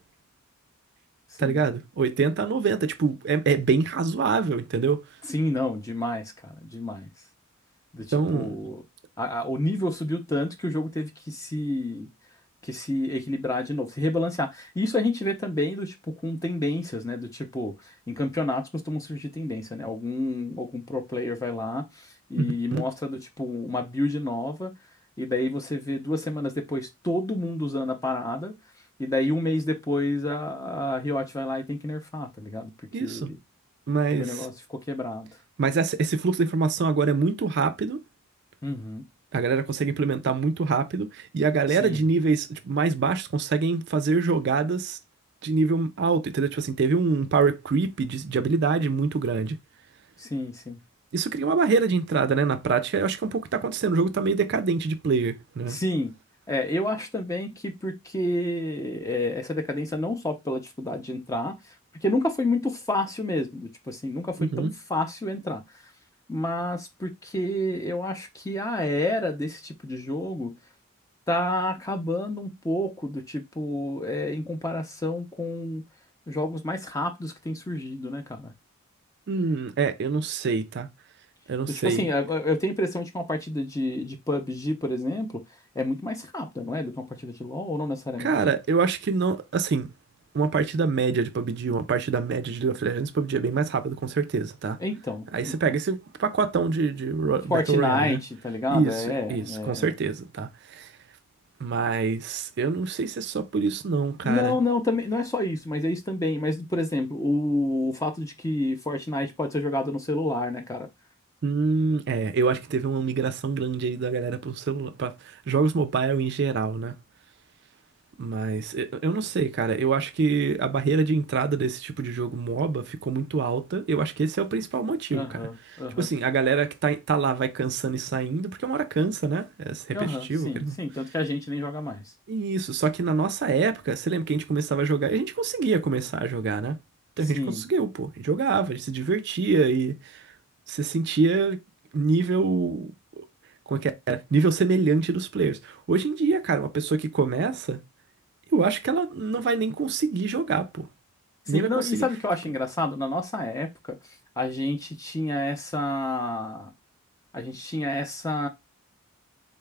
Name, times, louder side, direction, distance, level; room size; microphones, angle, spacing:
voice 1, 1.4-5.0 8.1-8.6 22.4-22.8 32.9-33.3 33.9-34.5 35.6-38.0 39.3-45.0 45.4-49.6 51.1-55.8 64.4-64.7 79.3-80.9 81.5-82.0 88.2-89.9 90.3-94.8 95.3-98.2 98.7-100.9 101.6-104.6 111.4-115.1 115.5-117.0 118.2-125.4 125.7-130.8 132.3-136.8 137.2-140.2 140.7-141.6 141.9-142.9 143.2-143.3 143.7-147.8 148.5-150.9 151.5-152.0, right 4 dB, 50° right, 0.3 m, -25 dB
voice 2, 5.3-7.1 7.9-8.1 8.3-8.8 9.2-12.1 12.6-15.9 16.2-17.7 18.1-24.7 25.2-28.5 29.0-32.7 33.0-33.4 34.2-35.3 38.6-39.0 41.8-42.0 50.2-50.8 55.7-56.1 56.5-61.6 62.0-65.6 66.3-70.5 71.3-75.8 76.3-78.5 81.7-85.3 85.8-88.3 94.8-95.8 97.5-98.2 98.4-99.9 104.2-110.9 125.1-126.1 129.9-132.0 137.2-137.6 151.5-153.7 154.4-156.7 157.3-158.5, left 1 dB, 15° left, 0.4 m, -29 dB
3.9 x 2.3 x 3.3 m
head